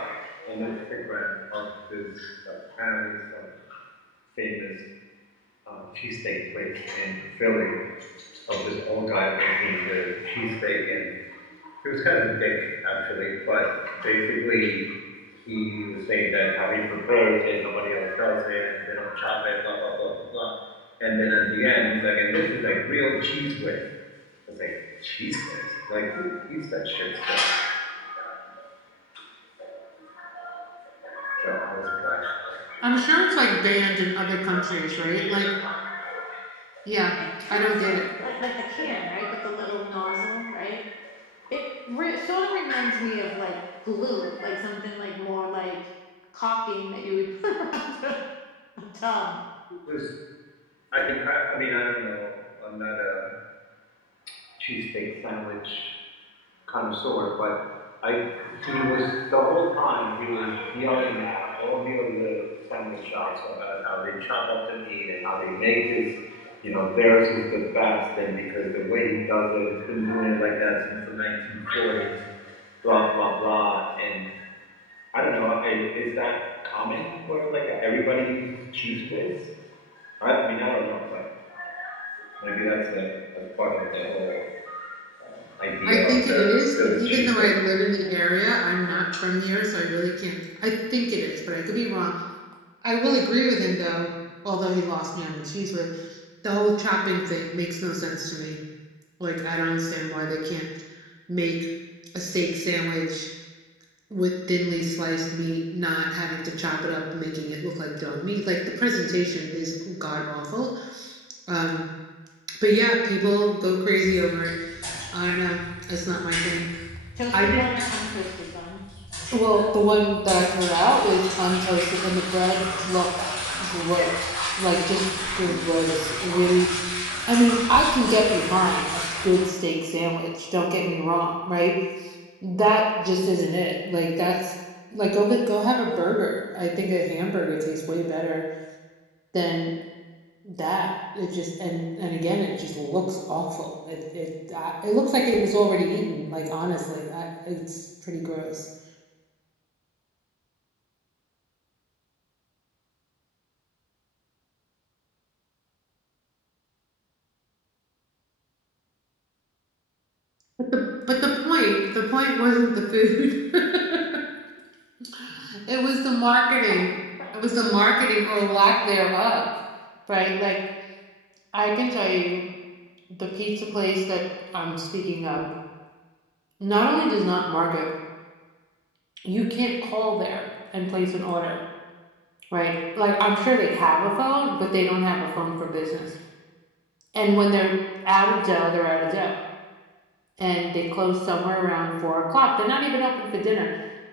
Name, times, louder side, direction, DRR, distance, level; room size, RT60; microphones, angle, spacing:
voice 1, 0.0-3.4 3.7-3.8 4.4-4.7 5.7-7.8 8.5-14.9 15.5-20.5 21.0-23.8 24.6-24.7 25.0-28.4 29.6-30.7 31.0-33.5 33.9-36.6 37.7-38.0 38.4-39.7 40.0-40.3 42.7-43.6 44.4-44.6 49.9-50.1 50.9-53.3 54.6-55.9 56.7-57.6 58.0-74.4 75.1-79.3 80.0-87.5 88.5-89.0, left 1 dB, 75° left, -1 dB, 0.8 m, -27 dB
voice 2, 32.8-35.5 36.9-37.2 37.5-38.0 85.9-92.1 92.8-94.1 94.4-96.2 96.4-98.6 99.2-100.6 101.3-101.7 102.1-103.3 104.1-111.2 111.5-111.8 112.6-115.6 115.9-116.7 117.3-117.6 119.3-123.1 123.6-124.1 124.6-125.1 125.3-126.8 127.3-132.1 132.4-134.5 134.9-138.4 139.3-139.7 140.4-147.8 148.1-148.7 160.7-164.0 165.0-166.9 167.3-169.5 170.1-170.6 171.5-172.4 173.1-174.2 174.5-175.5 176.6-177.9 179.2-180.5 180.7-181.6 182.5-186.2 187.1-187.8 188.0-189.3 190.4-193.7, right 1 dB, 20° right, -1 dB, 0.4 m, -24 dB
voice 3, 37.4-40.8 41.5-45.9 46.3-48.2 48.8-49.4 49.7-49.8 117.2-118.8 123.8-124.1 166.7-166.9 167.2-167.3 167.7-167.8, left 3 dB, 45° left, -1 dB, 0.3 m, -30 dB
sound 1, 114.0-129.5, equal, 20° left, 1.3 m, -31 dB
4.6 x 3.0 x 2.3 m, 1.3 s
head